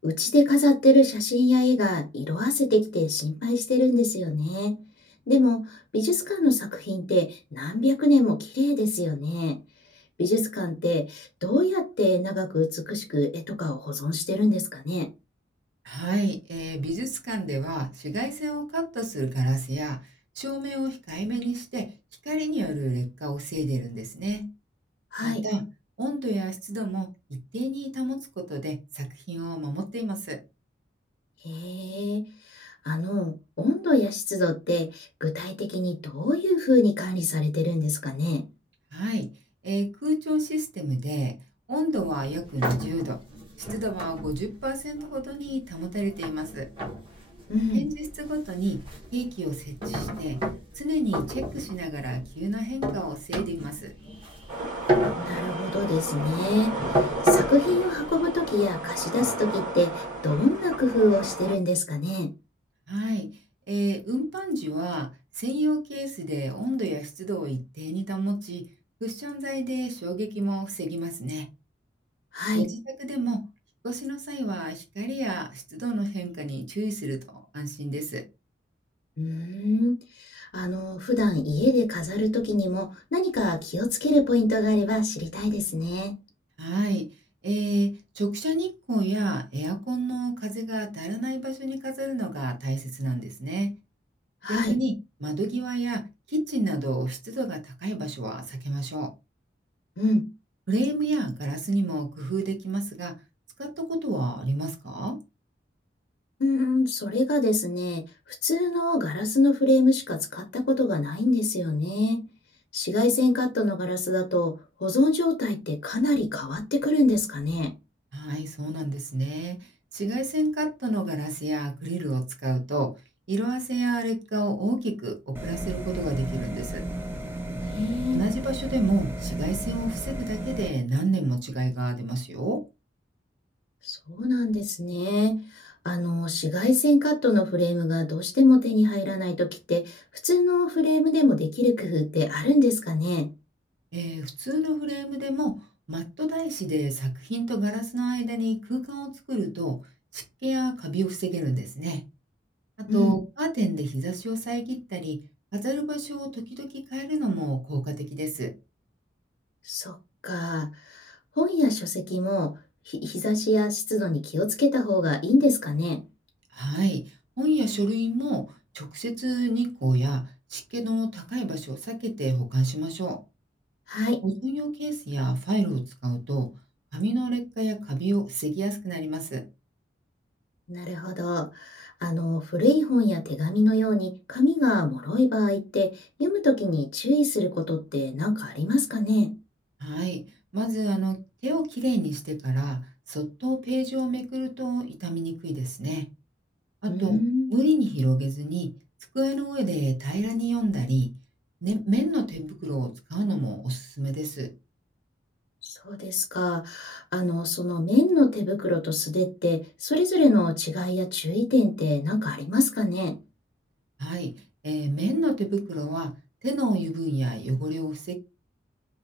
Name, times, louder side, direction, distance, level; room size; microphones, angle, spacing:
voice 1, 0.0-4.8 5.3-9.6 10.2-15.1 25.1-25.4 31.4-32.3 32.5-38.4 47.5-47.9 55.2-56.8 57.2-62.3 72.3-72.6 79.2-86.1 94.4-94.8 100.0-100.2 106.4-108.0 108.4-112.3 112.7-114.5 114.8-117.7 127.7-128.2 133.8-143.3 152.9-153.2 159.6-159.9 160.2-162.5 162.9-166.0 173.9-174.2 180.7-189.3 196.9-197.5 205.6-213.2, left 2 dB, 70° left, 0.6 m, -24 dB
voice 2, 15.8-20.0 20.4-21.9 22.2-24.5 25.2-25.6 26.0-30.4 38.9-39.3 39.6-41.3 41.7-43.2 43.7-46.7 47.7-48.8 49.1-50.4 50.8-53.9 62.9-63.3 63.7-65.1 65.4-68.6 69.0-71.5 72.5-73.4 73.8-78.3 86.6-87.1 87.4-93.7 94.5-94.9 95.2-99.1 100.7-103.2 103.6-105.2 118.1-119.6 119.9-122.9 123.3-126.8 128.1-132.6 143.9-145.6 145.9-149.8 150.1-152.0 152.8-155.2 155.5-158.5 166.5-167.0 167.4-168.5 168.7-173.2 174.2-176.5 176.9-179.4 189.8-190.2 190.5-192.8 193.1-196.1 196.8-197.2 197.5-198.7 199.1-201.1 201.6-204.5 214.0-214.3 214.6-216.1 216.4-218.1, right 1 dB, 80° right, 0.8 m, -29 dB
sound 1, 41.9-58.5, equal, 30° right, 0.8 m, -32 dB
sound 2, 54.5-61.5, right 1 dB, 45° right, 1.6 m, -33 dB
sound 3, 125.3-130.7, right 1 dB, 10° right, 0.4 m, -33 dB
3.0 x 2.6 x 2.6 m
head